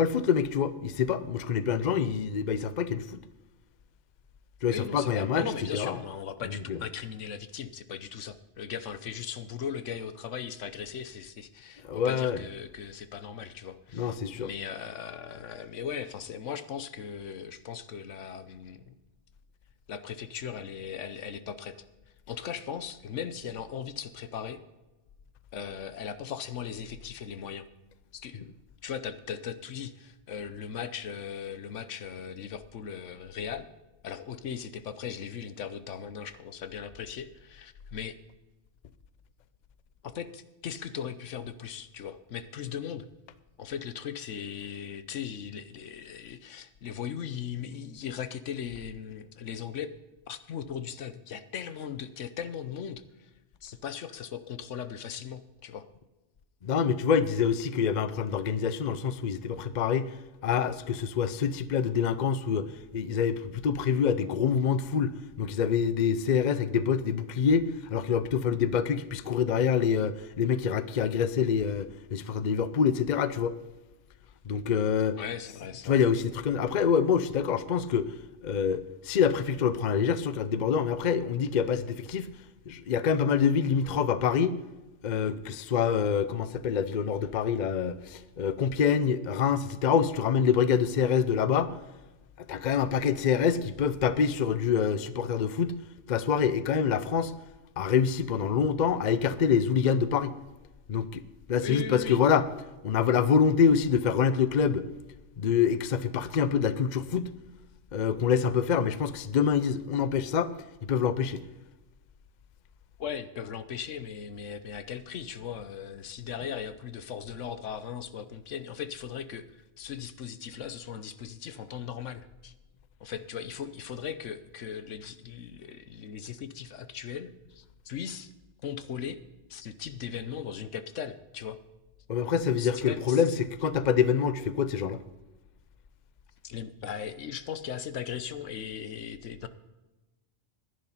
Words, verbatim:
Pas le foot, le mec, tu vois. Il sait pas. Moi, je connais plein de gens, ils, bah, ils savent pas qu'il y a du foot. Tu vois, ils oui, savent pas quand il y a un match, non, et cetera. Bien sûr, on va pas du tout euh... incriminer la victime, c'est pas du tout ça. Le gars, enfin, fait juste son boulot, le gars est au travail, il se fait agresser, c'est, c'est... on va ouais, pas dire que, que c'est pas normal, tu vois. Non, c'est sûr. Mais, euh... mais ouais, enfin, c'est... moi, je pense que, je pense que la, la préfecture, elle est, elle, elle est pas prête. En tout cas, je pense que même si elle a envie de se préparer, euh, elle a pas forcément les effectifs et les moyens. Parce que, tu vois, t'as, t'as, t'as tout dit. Euh, le match, euh, le match euh, Liverpool-Real. Alors, ok, ils n'étaient pas prêts, je l'ai vu, l'interview de Darmanin, je commence à bien l'apprécier. Mais, en fait, qu'est-ce que tu aurais pu faire de plus, tu vois? Mettre plus de monde. En fait, le truc, c'est, tu sais, les, les, les voyous, ils, ils raquettaient les, les Anglais partout autour du stade. Il y a tellement de, il y a tellement de monde, c'est pas sûr que ça soit contrôlable facilement, tu vois. Non, mais tu vois, il disait aussi qu'il y avait un problème d'organisation dans le sens où ils n'étaient pas préparés à ce que ce soit ce type-là de délinquance où ils avaient plutôt prévu à des gros mouvements de foule. Donc ils avaient des C R S avec des bottes et des boucliers, alors qu'il aurait plutôt fallu des baqueux qui puissent courir derrière les, euh, les mecs qui, qui agressaient les, euh, les supporters de Liverpool, et cetera. Tu vois. Donc, euh, ouais, c'est vrai, c'est tu vois, il y a aussi des trucs comme ça. Après, ouais, moi je suis d'accord, je pense que euh, si la préfecture le prend à la légère, c'est sûr qu'il y a des débordements, mais après, on dit qu'il n'y a pas assez d'effectifs. Il y a quand même pas mal de villes limitrophes à Paris. Euh, que ce soit, euh, comment ça s'appelle la ville au nord de Paris, là, euh, Compiègne, Reims, et cetera. Ou si tu ramènes les brigades de C R S de là-bas, t'as quand même un paquet de C R S qui peuvent taper sur du euh, supporter de foot toute la soirée. Et quand même, la France a réussi pendant longtemps à écarter les hooligans de Paris. Donc là, c'est oui, juste parce oui. que voilà, on a la volonté aussi de faire renaître le club de, et que ça fait partie un peu de la culture foot euh, qu'on laisse un peu faire. Mais je pense que si demain ils disent on empêche ça, ils peuvent l'empêcher. Ouais, ils peuvent l'empêcher, mais, mais, mais à quel prix, tu vois? euh, Si derrière, il n'y a plus de force de l'ordre à Reims ou à Compiègne, en fait, il faudrait que ce dispositif-là, ce soit un dispositif en temps normal. En fait, tu vois, il, faut, il faudrait que, que le, les effectifs actuels puissent contrôler ce type d'événement dans une capitale, tu vois. Ouais, mais après, ça veut dire c'est que le problème, c'est que quand tu n'as pas d'événement, tu fais quoi de ces gens-là? les, bah, Je pense qu'il y a assez d'agressions et... et, et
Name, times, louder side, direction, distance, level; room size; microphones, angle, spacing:
voice 1, 0.0-3.2 4.6-5.5 5.7-6.0 6.7-6.8 11.8-12.4 13.9-14.5 28.3-28.4 56.6-60.2 60.4-62.7 62.9-65.1 65.4-73.5 74.5-75.2 75.9-78.1 78.4-82.3 82.7-84.6 85.0-91.7 92.5-95.8 96.1-97.3 97.8-100.3 100.9-101.2 101.5-102.4 102.8-104.9 105.4-107.3 107.9-110.5 110.8-111.4 132.1-135.0, left 7 dB, 45° left, 0.7 m, -26 dB
voice 2, 4.7-18.9 19.9-21.8 22.3-24.6 25.5-27.7 28.1-28.5 28.8-33.7 34.0-38.2 40.0-43.1 43.6-49.9 50.3-53.3 53.6-55.8 75.2-76.0 101.6-102.2 113.0-122.5 123.0-128.3 128.6-129.2 129.5-131.6 132.6-133.2 136.4-139.5, left 8 dB, 85° left, 1.2 m, -38 dB
11.0 x 11.0 x 5.6 m
omnidirectional pair, 1.2 m